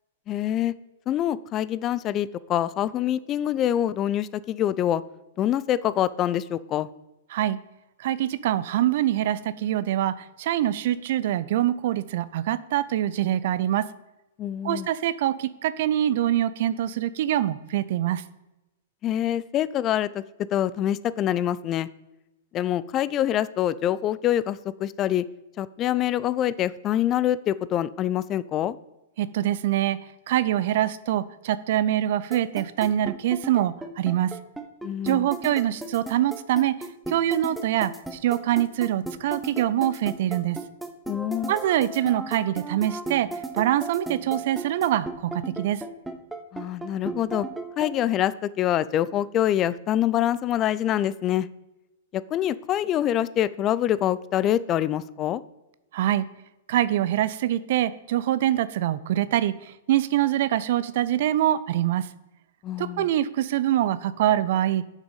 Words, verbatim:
へえ、その会議断捨離とかハーフミーティングデーを導入した企業ではどんな成果があったんでしょうか？はい。会議時間を半分に減らした企業では、社員の集中度や業務効率が上がったという事例があります。おー。こうした成果をきっかけに導入を検討する企業も増えています。へえ、成果があると聞くと試したくなりますね。でも会議を減らすと情報共有が不足したり、チャットやメールが増えて負担になるっていうことはありませんか？えっとですね、会議を減らすとチャットやメールが増えて負担になるケースもあります。うん。情報共有の質を保つため、共有ノートや資料管理ツールを使う企業も増えているんです。おー。まず一部の会議で試して、バランスを見て調整するのが効果的です。ああ、なるほど。会議を減らすときは情報共有や負担のバランスも大事なんですね。逆に会議を減らしてトラブルが起きた例ってありますか？はい。会議を減らしすぎて情報伝達が遅れたり、認識のズレが生じた事例もあります。あ特にー。複数部門が関わる場合、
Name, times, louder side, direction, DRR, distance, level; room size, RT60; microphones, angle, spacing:
voice 1, 0.3-0.7 1.1-5.0 5.4-6.9 14.4-14.9 19.0-20.2 20.5-21.9 22.5-25.2 25.6-28.7 34.8-35.3 41.1-41.5 46.5-47.5 47.8-51.5 52.1-55.4 62.6-63.1, left 11 dB, 30° left, 18 dB, 0.4 m, -25 dB
voice 2, 8.0-13.8 14.6-18.2 29.2-30.0 30.3-34.4 35.0-36.8 37.1-40.6 41.5-45.8 55.9-56.3 56.7-62.1 62.8-64.8, right 12 dB, 55° right, 16 dB, 0.5 m, -24 dB
sound 1, 32.3-47.9, right 2 dB, 5° right, 1.0 m, -35 dB
7.5 x 6.1 x 5.4 m, 0.97 s
figure-of-eight pair, 105°, 0 cm